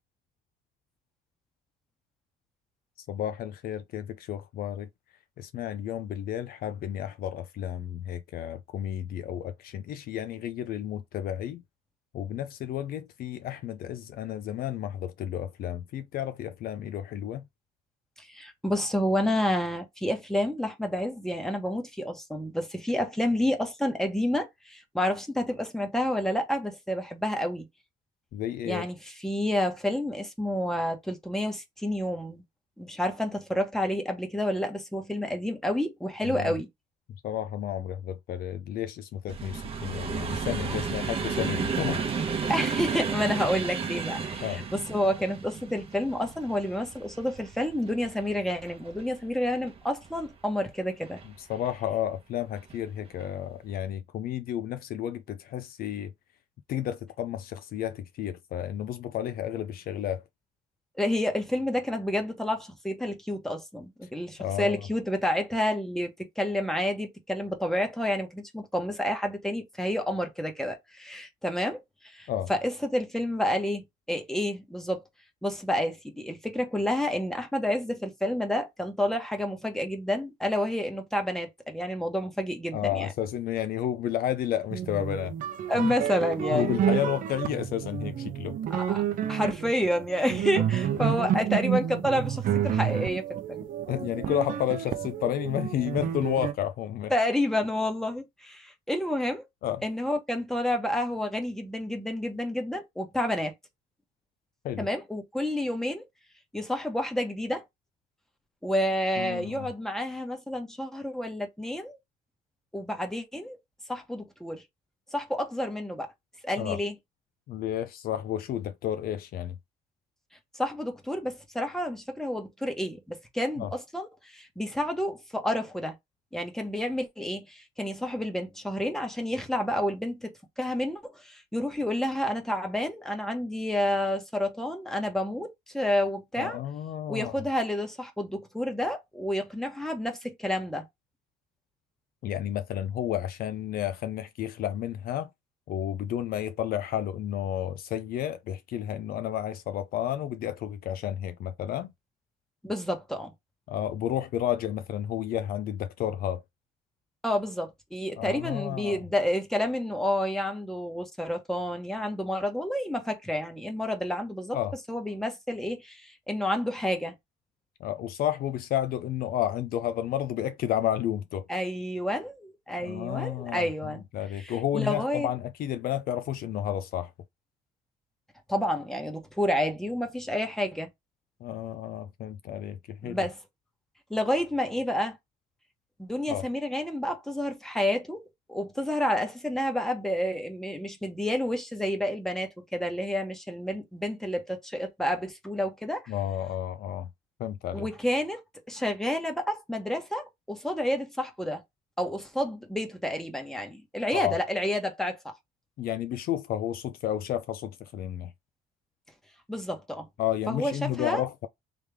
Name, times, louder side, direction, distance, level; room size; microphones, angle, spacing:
voice 1, 3.1-4.9 5.4-11.6 12.1-17.4 28.3-28.8 36.2-36.5 37.2-42.0 44.4-44.6 51.5-56.1 56.7-60.2 64.4-64.9 72.3-72.5 82.7-85.3 85.8-85.9 86.5-88.6 91.0-91.2 93.9-97.1 99.6-99.8 104.6-104.9 109.2-109.7 116.6-116.8 117.5-119.6 123.6-123.7 136.4-137.3 142.2-145.3 145.7-151.9 153.7-156.4 158.2-159.0 164.5-164.7 167.8-171.5 172.8-177.1 181.4-183.2 186.3-186.5 196.1-197.1 197.4-197.9 204.1-204.4 205.8-208.3 210.2-211.5, left 11 dB, 60° left, 0.4 m, -31 dB
voice 2, 18.2-27.7 28.6-32.4 32.8-36.7 42.5-51.2 61.0-75.0 75.4-83.1 85.7-86.7 88.7-89.0 89.3-93.7 97.1-99.4 99.8-103.5 104.8-106.0 106.5-107.6 108.6-112.0 112.7-113.6 113.9-114.6 115.1-116.1 116.4-116.9 120.5-125.9 126.3-136.6 137.1-140.8 152.6-153.3 157.2-164.6 164.9-167.1 171.5-174.0 174.3-175.3 178.5-180.9 183.0-183.4 184.1-185.2 186.0-188.2 188.5-196.0 197.7-198.4 198.7-201.6 202.0-205.3 209.5-210.1 210.5-211.2, left 1 dB, 5° left, 1.2 m, -29 dB
sound 1, 39.3-50.4 51.0-51.7 52.6-52.8 53.1-53.2, right 5 dB, 35° right, 1.0 m, -33 dB
sound 2, 84.7-96.5, right 10 dB, 55° right, 0.6 m, -30 dB
3.4 x 3.2 x 3.5 m
cardioid pair, 110°, 17 cm